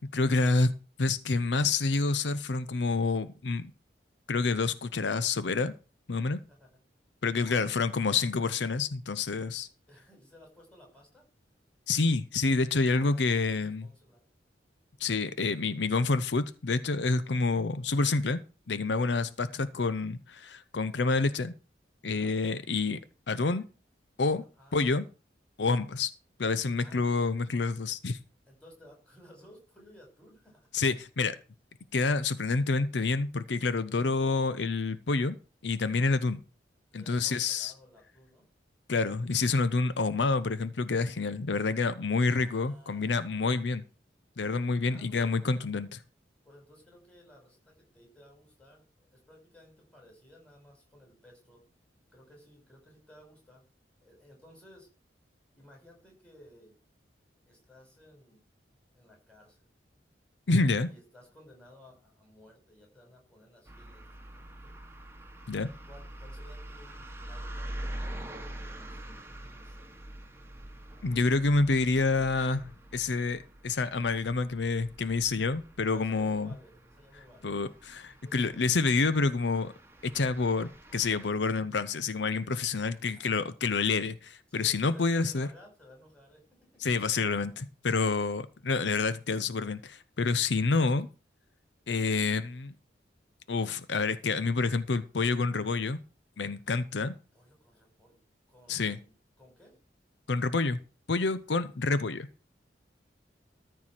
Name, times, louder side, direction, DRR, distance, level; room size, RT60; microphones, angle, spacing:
voice 1, 0.1-0.7 1.0-3.7 4.3-5.7 6.1-6.4 7.2-9.7 11.9-13.9 15.0-18.4 18.7-21.5 22.0-23.0 23.3-23.6 24.2-24.4 24.7-25.1 25.6-26.1 26.4-28.2 30.7-31.4 31.9-35.4 35.6-36.4 36.9-37.7 38.9-43.8 44.4-45.9 60.5-60.9 65.5-65.7 71.0-76.5 77.4-79.7 80.0-85.5 86.8-91.1 91.9-92.7 93.5-96.0 96.4-97.1 98.7-99.0 100.3-100.8 101.1-102.3, left 3 dB, 75° left, 13 dB, 0.7 m, -28 dB
voice 2, 6.5-6.8 7.4-7.8 9.9-11.2 12.9-14.3 22.1-22.3 24.4-25.1 26.8-27.1 28.5-30.8 36.9-38.5 42.2-43.8 44.8-45.7 46.4-51.6 52.1-53.6 54.0-54.9 55.5-56.8 57.5-58.4 58.9-59.7 60.6-64.8 65.8-70.0 75.8-77.5 78.0-78.7 82.8-83.3 84.5-86.4 86.7-86.8 97.3-98.2 98.5-99.8, left 1 dB, 5° left, -1 dB, 5.6 m, -57 dB
sound 1, 63.7-81.3, right 1 dB, 15° right, 1.3 m, -45 dB
14.0 x 4.7 x 7.5 m, 0.34 s
head